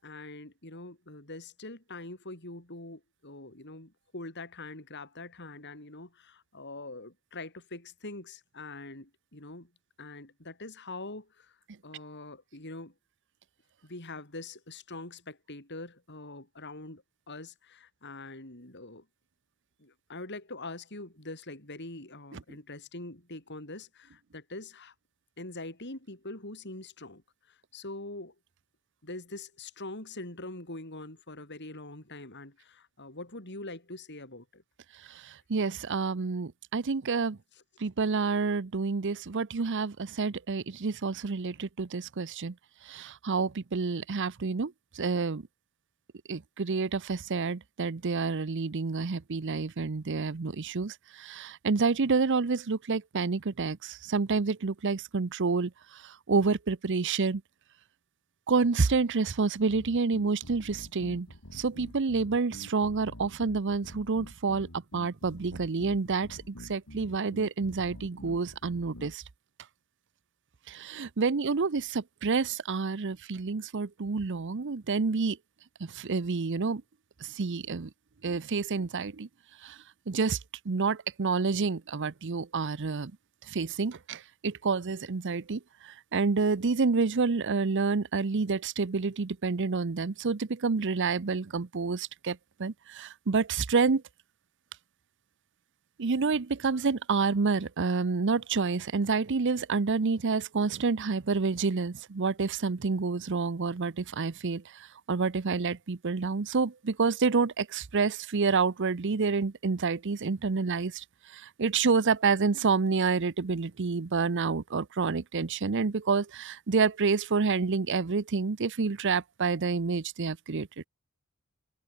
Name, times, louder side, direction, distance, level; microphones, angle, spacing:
voice 1, 0.0-9.7 10.0-11.6 11.8-12.9 13.8-19.0 19.8-24.9 25.4-28.3 29.0-34.6, left 2 dB, 55° left, 6.9 m, -43 dB
voice 2, 34.9-37.4 37.8-42.5 42.8-45.4 46.3-57.4 58.5-61.3 61.5-69.2 70.7-75.4 75.8-76.8 77.2-77.9 78.2-79.3 79.6-79.8 80.1-80.4 80.6-83.1 83.5-94.0 96.0-120.7, right 4 dB, 55° right, 0.7 m, -28 dB
sound 1, 59.7-69.2, left 1 dB, 85° left, 3.9 m, -47 dB
head